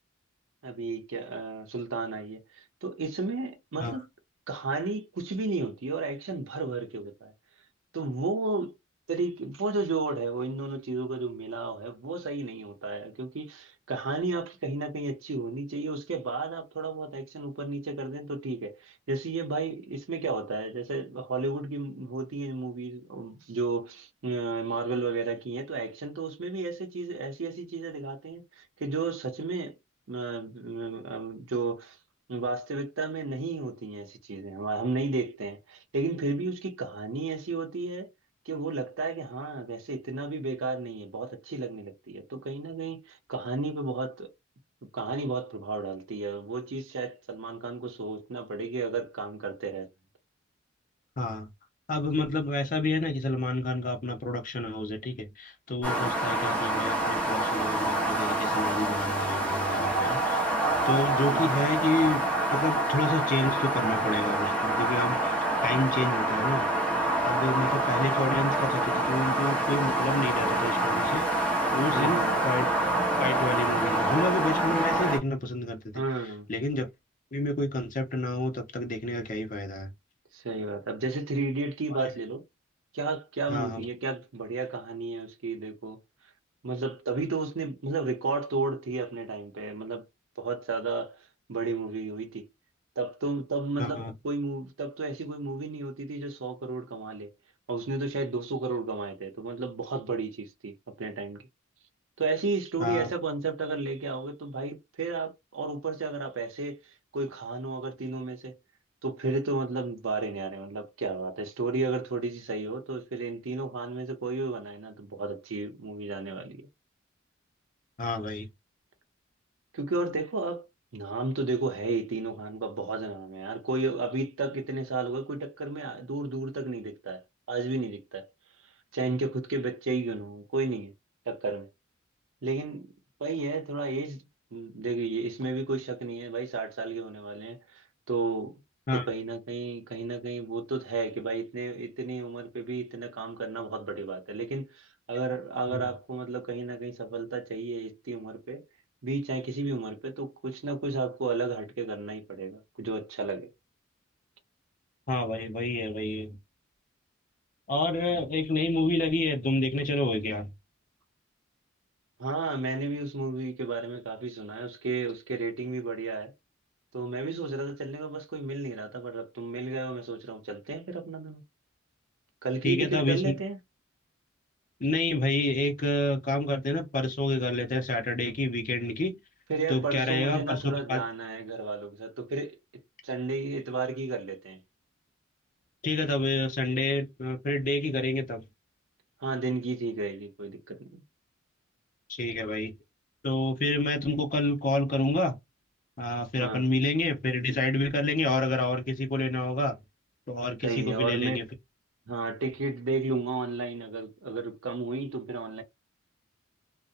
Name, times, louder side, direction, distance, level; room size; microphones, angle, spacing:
voice 1, 0.6-4.1 4.5-7.3 7.9-8.8 9.1-29.7 30.1-32.0 32.3-38.1 38.5-44.3 44.8-49.9 61.3-61.6 71.9-72.5 75.9-76.5 80.3-82.4 82.9-86.0 86.6-90.1 90.4-91.2 91.5-92.5 93.0-97.3 97.7-101.4 102.2-106.8 107.1-108.6 109.0-116.7 119.7-120.7 120.9-128.3 128.9-130.9 131.3-131.7 132.4-132.9 133.2-134.2 134.5-137.8 138.1-138.5 138.9-148.6 149.0-153.5 158.1-158.2 162.2-166.3 166.9-171.4 172.4-173.6 179.5-184.6 189.2-191.0 196.4-196.7 200.6-201.4 202.1-205.6, right 3 dB, 85° right, 0.6 m, -33 dB
voice 2, 51.2-51.5 51.9-60.5 60.8-62.2 62.5-66.7 67.0-72.7 73.2-76.0 76.5-76.9 77.3-79.9 82.0-82.1 83.5-83.8 93.8-94.1 102.8-103.1 118.0-118.5 138.9-139.0 145.7-145.9 155.1-156.4 157.7-160.5 172.6-173.3 174.8-179.2 179.7-181.0 185.8-188.4 192.1-192.7 193.2-195.3 196.0-199.8 200.3-201.4, left 2 dB, 40° left, 0.6 m, -29 dB
sound 1, 55.8-75.2, right 1 dB, 5° left, 0.8 m, -26 dB
2.7 x 2.1 x 2.4 m
head